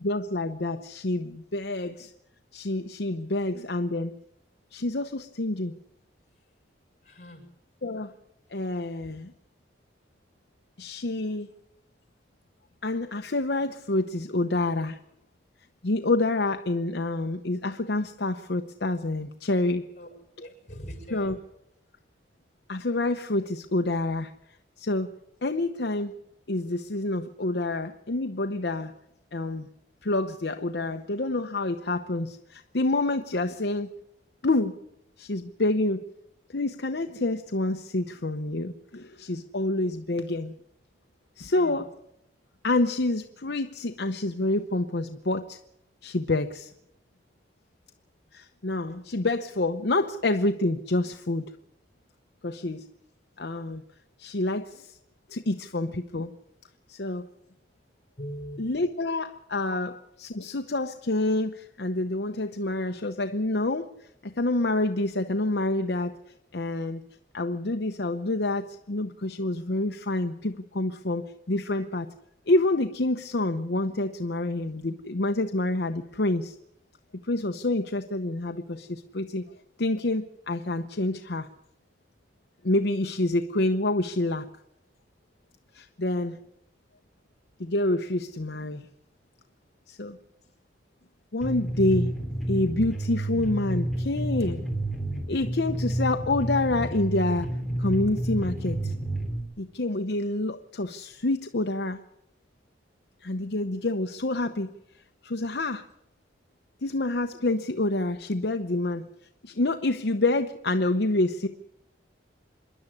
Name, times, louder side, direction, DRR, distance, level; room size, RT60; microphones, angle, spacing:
voice 1, 0.0-2.1 2.5-4.1 4.7-5.7 7.8-8.1 8.5-9.3 10.8-11.5 12.8-15.0 15.8-19.9 21.1-21.4 22.7-24.3 24.8-25.1 25.4-26.2 26.5-28.9 29.3-29.7 30.0-34.0 34.4-34.8 35.2-36.1 36.5-40.5 41.4-41.9 42.6-45.6 46.0-46.7 48.3-51.5 52.4-52.8 53.4-53.8 54.2-55.0 55.3-56.3 56.9-57.3 58.6-63.9 64.2-66.2 66.5-67.0 67.3-72.1 72.5-76.6 77.2-79.5 79.8-81.5 82.6-84.5 85.7-86.4 87.6-88.9 89.9-90.2 91.3-92.1 92.5-94.6 95.3-98.9 99.6-102.0 103.2-104.7 105.2-105.8 106.8-109.1 109.4-111.5, left 2 dB, 65° left, 6 dB, 0.9 m, -27 dB
voice 2, 7.1-7.4 20.0-20.1 20.4-21.3 41.5-41.8 58.2-58.6, equal, 40° left, 3 dB, 6.0 m, -40 dB
sound 1, 91.4-99.4, right 1 dB, ahead, 3.4 m, -30 dB
26.5 x 11.0 x 9.8 m, 0.82 s
head